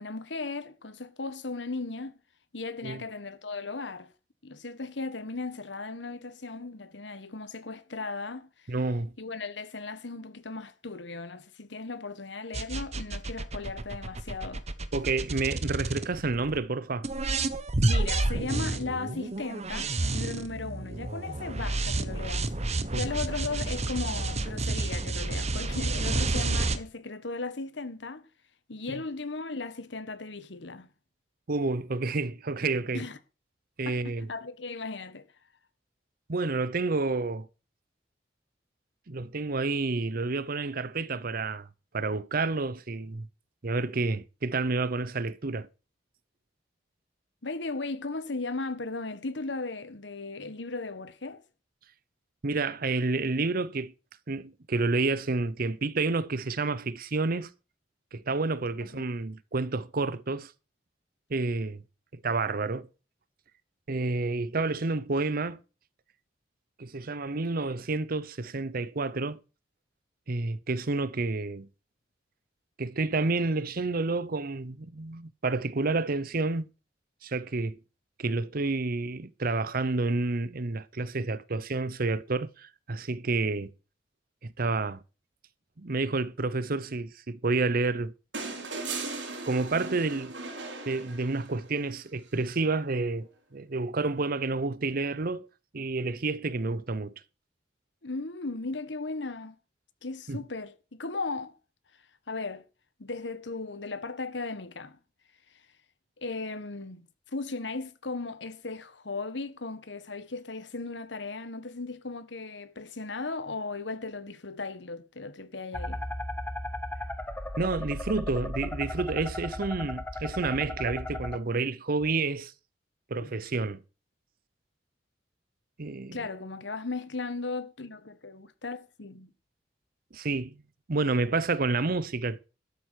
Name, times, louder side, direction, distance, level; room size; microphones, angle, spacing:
voice 1, 0.0-2.2 2.5-4.1 4.4-8.5 9.2-14.6 17.8-22.5 22.9-28.3 28.7-30.9 32.9-33.2 33.8-35.3 47.4-51.4 58.8-59.0 98.0-99.6 100.0-101.5 102.3-102.7 103.0-105.0 106.2-107.0 107.3-116.0 123.2-123.3 126.1-129.3, left 3 dB, 70° left, 1.4 m, -36 dB
voice 2, 8.7-9.1 14.9-17.1 22.9-23.0 28.9-29.0 31.5-33.0 33.8-34.3 36.3-37.5 39.1-41.7 41.9-43.3 43.6-45.7 52.4-53.9 54.3-57.5 58.1-60.5 61.3-61.8 62.1-62.9 63.9-65.6 66.8-69.4 70.3-71.7 72.8-76.7 77.2-77.8 78.2-83.7 84.4-85.0 85.8-88.1 89.4-90.3 90.9-95.5 95.7-97.2 100.3-100.4 117.6-122.5 123.1-123.8 125.8-126.3 130.1-130.6 130.9-132.4, right 3 dB, 50° right, 0.8 m, -29 dB
sound 1, 12.5-16.6 17.0-26.8, right 2 dB, 35° right, 1.1 m, -30 dB
sound 2, 88.3-91.7 93.2-93.3, right 3 dB, 80° right, 3.9 m, -37 dB
sound 3, 115.7-121.4, left 1 dB, 10° left, 0.9 m, -36 dB
13.0 x 8.0 x 6.4 m
head